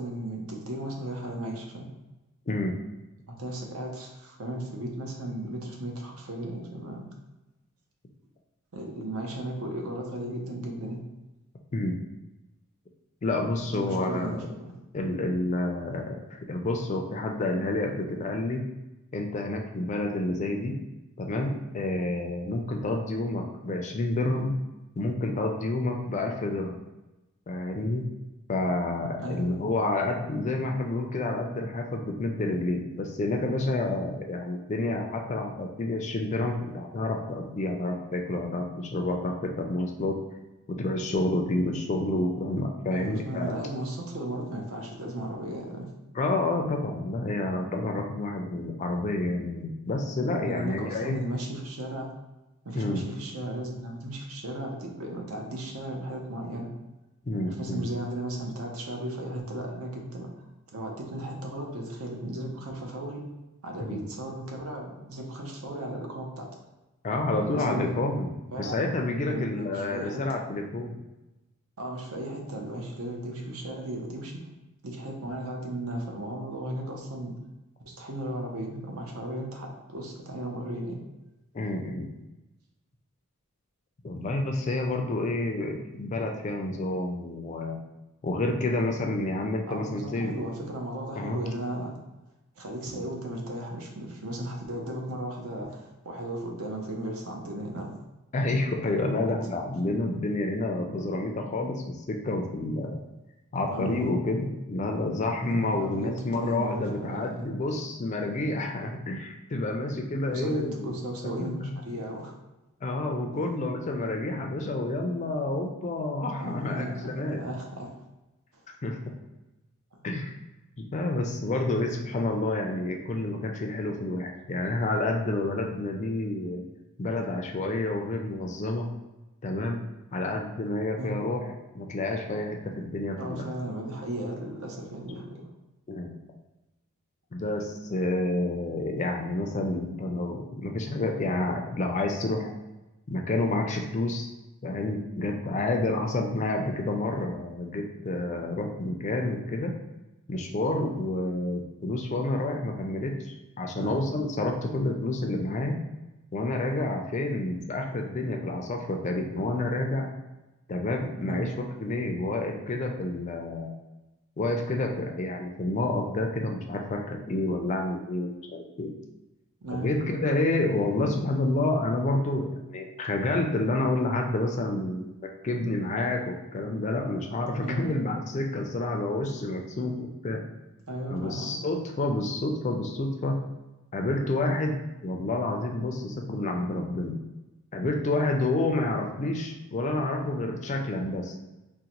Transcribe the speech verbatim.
مترين مثلا معيشة فاهم. امم انت نفسك قاعد كمان في بيت مثلا متر في متر حرفيا يعني فاهم. المعيشة هناك والإيجارات غالية جدا جدا. امم لا بص انت مش هو فاضي مش ال ال بص هو في حد قالها لي قبل كده، قال لي انت هناك في البلد اللي زي دي تمام، آه ممكن تقضي يومك بعشرين درهم، وممكن تقضي يومك بألف درهم، فاهمني؟ فاللي أيوة. هو على قد زي ما احنا بنقول كده، على قد لحافك بتمد رجليك. بس هناك يا باشا يعني الدنيا حتى لو هتقضي ب عشرين درهم فانت هتعرف تقضيها، هتعرف تاكل وهتعرف تشرب وهتعرف تركب مواصلات وتروح الشغل وتيجي من الشغل وتروح الم- أيوة فاهمني؟ فعلا، لا المواصلات في الإمارات ما ينفعش، لازم عربية. اه اه طبعا، لا هي طبعا رقم واحد العربية يعني، بس لا يعني يعني هناك هي أصلا ايه. المشي في الشارع مفيش مم. مشي في الشارع، لازم لما تمشي في الشارع تبقى ما تعديش الشارع بحاجات معينة. مم. عارف مثلا مش مم. زي عندنا مثلا بتعدي شارع ريف في أي حتة، لأ هناك أنت لو عديت من حتة غلط بتتخيل بينزلك مخالفة فوري، على مم. بيتصور بالكاميرا بينزلك مخالفة فوري على الإقامة بتاعتك. اه على طول على فلازم الإقامة، في فعلا ساعتها بيجي لك لازم تمشي في أي الرسالة على حتة. التليفون. اه مش في أي حتة اللي ماشي، لازم تمشي في الشارع دي وتمشي ليك حتت معينة تعدي منها. فالموضوع هناك أصلا مستحيل من غير عربية، لو معكش عربية أنت هتبص هتعاني مرين يعني. مم. والله بس هي برضو ايه، بلد فيها نظام و... وغير كده مثلا يا عم انت اه مثلا النظام حلو على زي فكرة، الموضوع ده حلو اه. يعني. أنا يخليك سايق وأنت مرتاح، مش مش مثلا هتلاقي قدامك مرة واحدة واحد واقف قدامك زي ما بيحصل عندنا هنا. ايوه ايوه، لا لا احنا عندنا الدنيا هنا بزراميطه خالص في السكه وفي ال... على الطريق اه وكده، لا لا زحمه لا بجد والناس مره الدنيا واحده بتبقى بتعدي بص مراجيح تبقى ماشي كده ايه. وسواقين وسواقين المشاريع و... اه وكله يا باشا مراجيح يا باشا ويلا هوبا اكشنات. لا بس برضه ايه سبحان الله، يعني كل ما كان فيه الحلو في الوحش. يعني احنا على قد ما بلدنا دي بلد عشوائية وغير منظمة تمام، على قد ما هي فيها روح ما تلاقيهاش في أي حتة في الدنيا اه كلها. فعلا، ما دي حقيقة للأسف يعني، دي حقيقة. مم. بس آه، يعني مثلا انت لو مفيش حاجة، يعني لو عايز تروح مكان ومعكش فلوس فاهم، جت عادي. انا حصلت معايا قبل كده مرة، جيت آه، رحت مكان وكده مشوار وفلوس وانا رايح ما كملتش، عشان مم. اوصل صرفت كل الفلوس اللي معايا وانا راجع فين في اخر الدنيا في العصافرة تقريبا، وانا راجع تمام مم. معيش ولا جنيه، واقف كده في ال... واقف كده في يعني في الموقف ده كده مش عارف اركب ايه ولا اعمل ايه ومش عارف ايه. فجيت أيوة. كده ايه والله سبحان الله، انا برضو يعني خجلت اللي انا اقول لحد مثلا ركبني معاك والكلام ده، لا مش هعرف مم. اكمل مع السكة الصراحة، بقى وش مكسوف وبتاع. أيوة فاهم. فبالصدفة بالصدفة بالصدفة قابلت واحد، والله العظيم بص ستر من عند ربنا، قابلت واحد وهو ما يعرفنيش ولا انا اعرفه غير شكلا بس،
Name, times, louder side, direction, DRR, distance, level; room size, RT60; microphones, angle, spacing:
voice 1, 0.0-1.9 3.3-7.1 8.7-11.0 13.7-14.7 29.2-29.6 33.9-34.0 42.9-45.9 50.4-52.1 52.6-56.7 57.5-60.3 60.7-63.2 63.6-66.5 67.4-67.9 68.5-68.8 69.3-70.2 71.8-74.5 74.8-77.3 77.9-81.0 89.7-91.9 92.6-97.9 98.9-99.3 103.7-104.1 105.4-107.5 110.3-112.3 113.3-113.5 116.4-117.9 118.5-118.6 131.0-131.2 133.2-135.5 153.7-154.0 161.3-161.5 169.6-170.1 177.6-178.0 180.9-181.6, right 1 dB, 70° right, 1 dB, 0.7 m, -35 dB
voice 2, 13.2-14.4 14.9-16.2 16.5-18.7 19.1-20.8 21.2-24.6 25.0-26.8 27.5-28.0 28.5-40.2 40.7-43.5 46.1-51.2 52.7-53.0 57.3-57.9 63.8-64.0 67.0-68.3 68.6-71.0 81.5-82.1 84.0-87.8 88.2-90.4 91.2-91.4 98.3-103.0 103.5-110.9 111.4-111.7 112.8-117.4 118.8-119.0 120.0-120.3 120.8-126.6 127.0-128.9 129.4-129.8 130.1-133.5 135.9-136.1 137.3-142.5 143.1-144.3 144.6-149.7 150.3-155.8 156.3-160.1 160.7-161.5 161.8-163.7 164.4-168.9 169.7-175.2 175.4-180.4 181.1-183.4 183.9-184.8 185.0-187.1 187.7-191.4, left 2 dB, 30° left, 3 dB, 0.3 m, -29 dB
3.8 x 2.1 x 2.9 m, 1.0 s
head